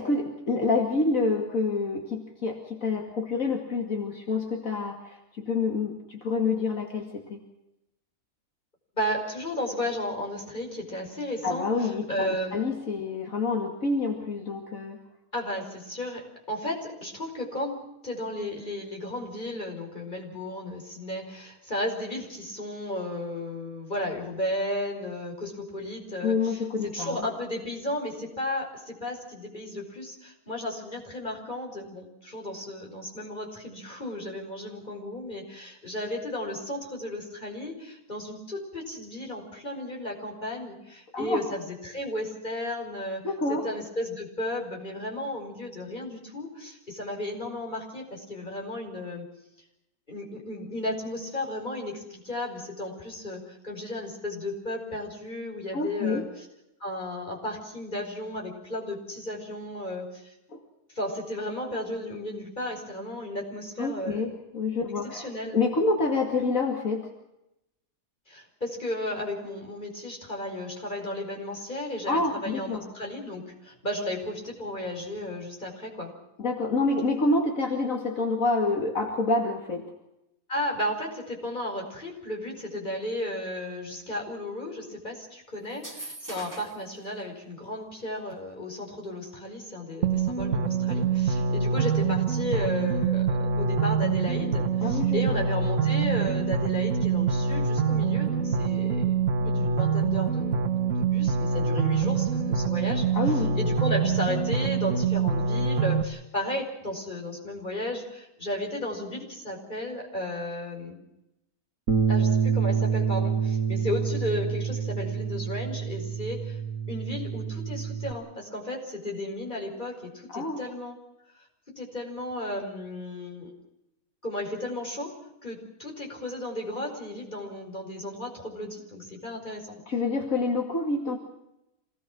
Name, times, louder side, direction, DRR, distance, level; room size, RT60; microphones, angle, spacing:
voice 1, 0.0-7.4 11.4-15.0 26.2-27.3 41.1-41.4 43.2-43.6 55.7-56.2 60.5-60.6 63.8-65.3 65.5-67.1 72.1-72.8 76.4-79.9 94.8-95.4 103.1-103.6 120.3-120.6 129.9-131.2, left 3 dB, 65° left, 1 dB, 2.8 m, -27 dB
voice 2, 9.0-12.6 15.3-49.3 50.1-56.5 56.8-60.3 60.9-64.2 65.0-65.6 68.3-76.1 80.5-99.2 99.4-111.0 112.1-116.6 116.9-121.0 121.7-123.5 124.2-125.2 125.4-129.8, left 1 dB, 30° left, 0 dB, 5.7 m, -34 dB
sound 1, 85.7-86.9, right 2 dB, 15° right, 2.1 m, -41 dB
sound 2, 90.0-106.0, right 5 dB, 60° right, 1.5 m, -25 dB
Bass guitar, 111.9-118.1, right 7 dB, 75° right, 1.8 m, -27 dB
27.0 x 19.0 x 6.2 m, 0.88 s
omnidirectional pair, 1.5 m